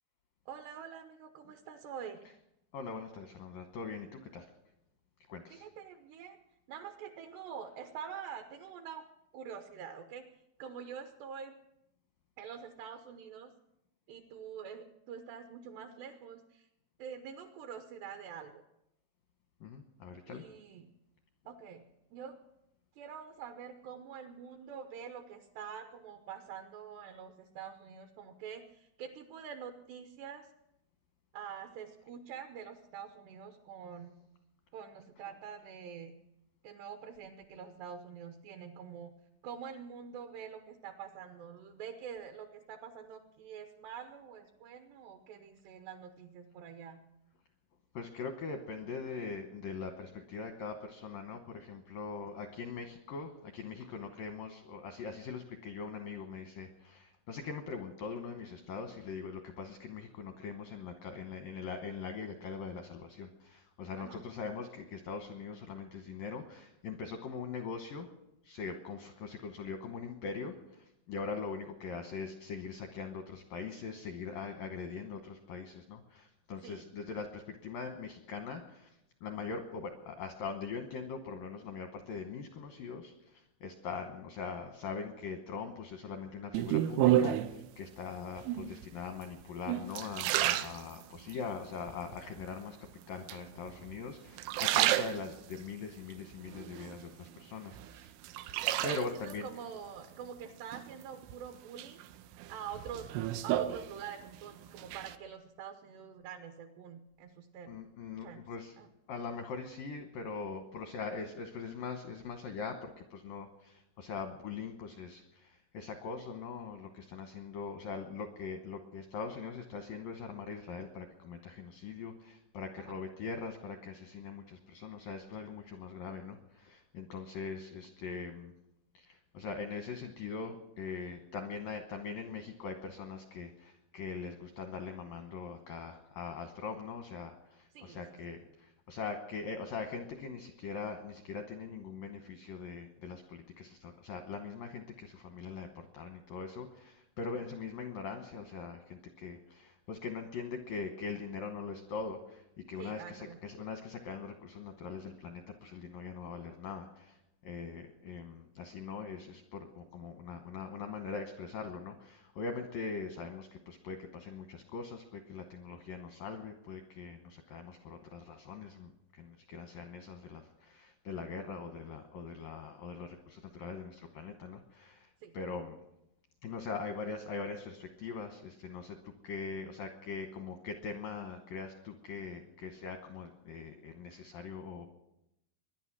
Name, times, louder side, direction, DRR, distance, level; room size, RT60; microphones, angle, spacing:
voice 1, 0.5-2.2 5.5-6.4 6.7-9.0 9.3-10.2 10.6-11.5 12.4-13.5 14.1-16.7 17.0-18.6 20.3-20.9 21.5-21.8 22.1-22.4 23.0-30.5 31.3-34.2 34.7-36.1 36.6-39.1 39.4-47.0 64.0-64.2 76.6-76.9 98.9-102.0 102.3-103.1 103.4-107.8 108.2-108.5 108.8-108.9 122.8-123.0 137.7-138.4 152.8-153.4 175.2-175.3, right 7 dB, 75° right, 6 dB, 2.7 m, -46 dB
voice 2, 2.7-4.5 5.3-5.7 19.6-20.4 47.9-68.1 68.4-79.0 79.2-98.1 98.8-99.5 107.7-108.7 109.1-128.5 128.9-152.4 152.7-157.2 157.4-175.8 176.4-184.9, left 5 dB, 80° left, 6 dB, 2.0 m, -42 dB
sound 1, 86.5-87.6 88.4-88.9 89.4-91.4 91.9-92.5 93.3-94.0 94.3-95.6 96.1-97.3 97.7-99.4 100.7-101.3 101.8-104.4 104.6-105.2, right 13 dB, 90° right, 3.4 m, -31 dB
23.0 x 10.5 x 6.0 m, 0.84 s
omnidirectional pair, 5.7 m